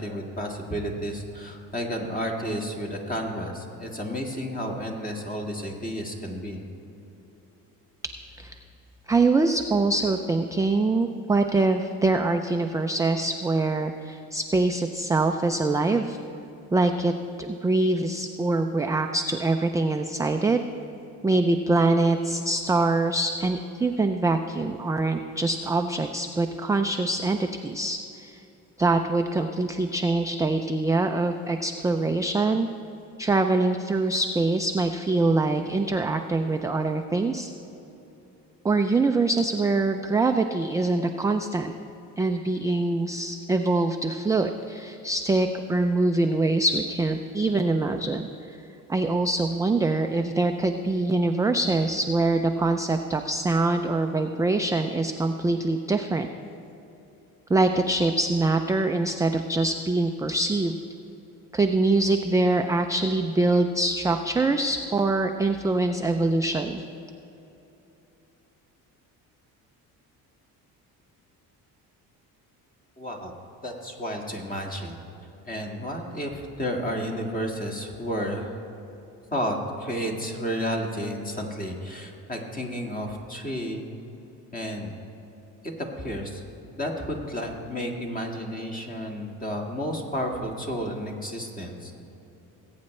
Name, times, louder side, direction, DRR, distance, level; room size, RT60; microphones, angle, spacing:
voice 1, 0.0-6.6 73.0-73.3 73.6-75.0 75.5-78.5 79.3-83.9 84.5-84.9 85.8-86.4 86.8-91.9, equal, 20° left, 1 dB, 1.8 m, -31 dB
voice 2, 9.1-16.2 16.7-17.1 17.4-20.6 21.2-28.4 28.8-32.7 33.2-37.5 38.6-41.7 42.2-48.6 48.9-56.3 57.5-60.8 61.5-66.8, right 2 dB, 10° right, 5 dB, 0.3 m, -24 dB
19.0 x 8.8 x 3.2 m, 3.0 s
cardioid pair, 100°, 38 cm